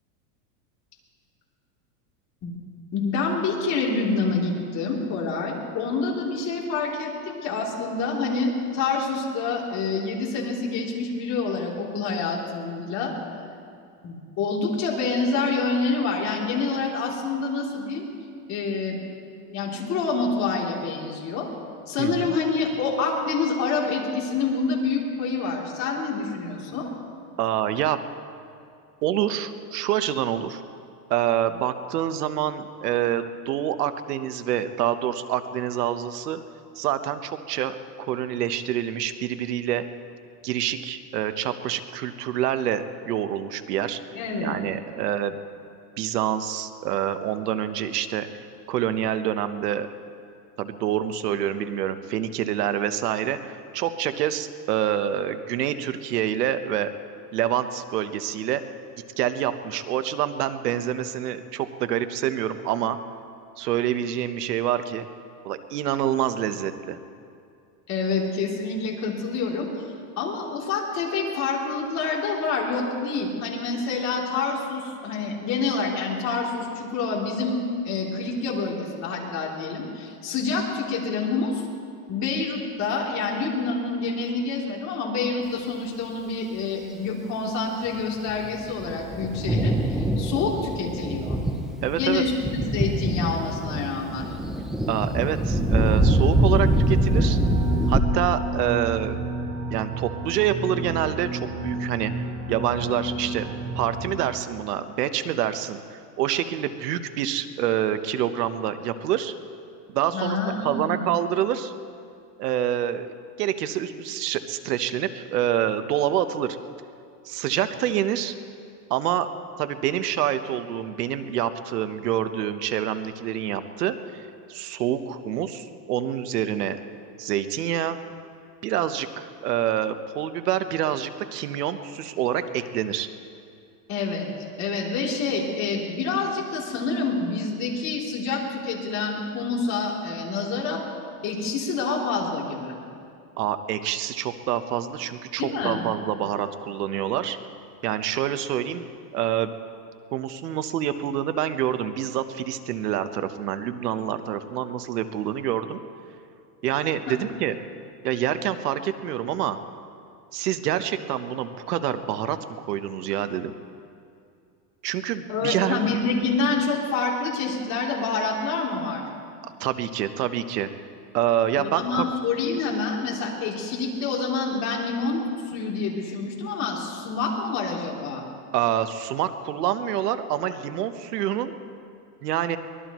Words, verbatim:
Ben bir kere Lübnan'a gittim Koray. Onda da bir şey fark ettim ki aslında hani Tarsus'ta e, yedi senesi geçmiş biri olarak okul hayatıyla oldukça benzer yönleri var. Yani genel olarak aslında nasıl diyeyim, e, yani Çukurova mutfağıyla benziyor. Hı Sanırım hı. hani o Akdeniz Arap etkisinin bunda büyük payı var. Sen ne düşünüyorsun? Aa, ya olur, şu açıdan olur. Ee, baktığın zaman e, Doğu Akdeniz ve daha doğrusu Akdeniz Havzası zaten çokça kolonileştirilmiş, birbiriyle girişik, e, çapraşık kültürlerle yoğrulmuş bir yer. Yani Evet. e, Bizans, e, ondan önce işte kolonyal dönemde, tabii doğru mu söylüyorum bilmiyorum, Fenikeliler vesaire çokça kez e, Güney Türkiye ile ve Levant bölgesiyle gitgel yapmış. O açıdan ben benzemesini çok da garipsemiyorum ama söyleyebileceğim bir şey var ki o da inanılmaz lezzetli. Evet, kesinlikle katılıyorum. Ama ufak tefek farklılıklar da var, yok değil. Hani mesela Tarsus, hani genel olarak yani Tarsus, Çukurova bizim e, Kilikya bölgesinde hatta diyelim. Sıcak tüketilen humus Beyrut'ta, yani Lübnan'ın genelini gezmedim ama Beyrut'ta sonuçta onun bir e, gö- konsantre göstergesi olarak büyük şehrin soğuk tüketiliyor. Evet, Yine evet. üstünde zeytinyağı olmasına rağmen. Aa, evet, e, soğuk olarak tüketilir. Hatta e, yani topluca yapılır genelde, çok büyük, hani yabancılar işte parti mi dersin buna, batch mi dersin? O şekilde büyük bir e, kilogramda yapılır. Daha sonrasında kazana Ha. kaldırılır. E, gerekirse üstü stre- streçlenip e, dolaba atılır. Sıcakta yenir ama tabii benim şahit olduğum, benim yaptığım, gördüğüm, çevremdekilerin yaptığı soğuk humus, onun üzerine zeytinyağı, birazcık e, pul biber, birazcık da kimyon süs olarak eklenir. Evet, evet ve şey e, birazcık da sanırım bizdeki sıcak tüketilen humusa e, nazara ekşisi daha fazla gibi. Aa, ekşisi çok daha fazla çünkü Değil çok daha mi? fazla baharat kullanıyorlar. Yani şöyle söyleyeyim, e, humusun nasıl yapıldığını ben gördüm. Bizzat Filistinliler tarafından, Lübnanlılar tarafından nasıl yapıldığını gördüm. Yani dedim ki, ya yerken fark etmiyorum ama siz gerçekten buna bu kadar baharat mı koydunuz ya dedim. Çünkü bir Evet, yer, ha bizdekinden çok farklı çeşitlerde baharatlar mı var? tabii ki, tabii ki. Ee, O ya ben zaman kap- sorayım hemen. Mesela ekşilikte o zaman ben limon suyu diye düşünmüştüm ama sumak mı var acaba? Aa, sumak kullanmıyorlar ama limon suyunun, yani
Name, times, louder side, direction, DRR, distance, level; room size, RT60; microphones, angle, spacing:
voice 1, 2.9-13.1 14.0-18.0 18.5-19.0 19.5-21.5 21.9-26.9 44.1-44.6 67.9-69.8 70.2-81.6 82.1-91.4 92.0-94.3 110.1-111.1 133.9-134.3 134.6-140.8 141.2-142.7 145.4-145.8 157.1-157.2 165.3-169.0 171.6-178.2, left 4 dB, 35° left, -3 dB, 3.3 m, -27 dB
voice 2, 22.0-22.4 27.4-28.0 29.0-30.6 31.1-36.4 36.8-39.8 40.4-44.0 44.4-45.4 46.0-48.3 48.7-49.9 50.6-56.9 57.3-58.6 59.2-63.0 63.6-65.1 65.4-67.0 91.8-92.2 94.9-97.4 97.9-99.2 99.7-102.1 102.5-103.5 103.7-109.3 109.9-111.7 112.4-116.6 117.2-118.3 118.9-119.3 119.6-126.8 127.2-128.0 128.6-133.1 143.4-147.4 147.8-148.9 149.1-149.5 150.1-155.8 156.6-157.5 158.0-159.6 160.3-162.4 162.7-163.5 164.8-165.8 169.6-170.7 171.1-172.0 178.5-181.6 182.2-182.6, right 11 dB, 80° right, 11 dB, 1.2 m, -26 dB
Thunder, 88.3-98.0, right 1 dB, ahead, 0.5 m, -24 dB
sound 1, 95.6-104.2, right 2 dB, 50° right, 3.4 m, -31 dB
23.5 x 19.5 x 3.1 m, 2.4 s
supercardioid pair, 145°, 46 cm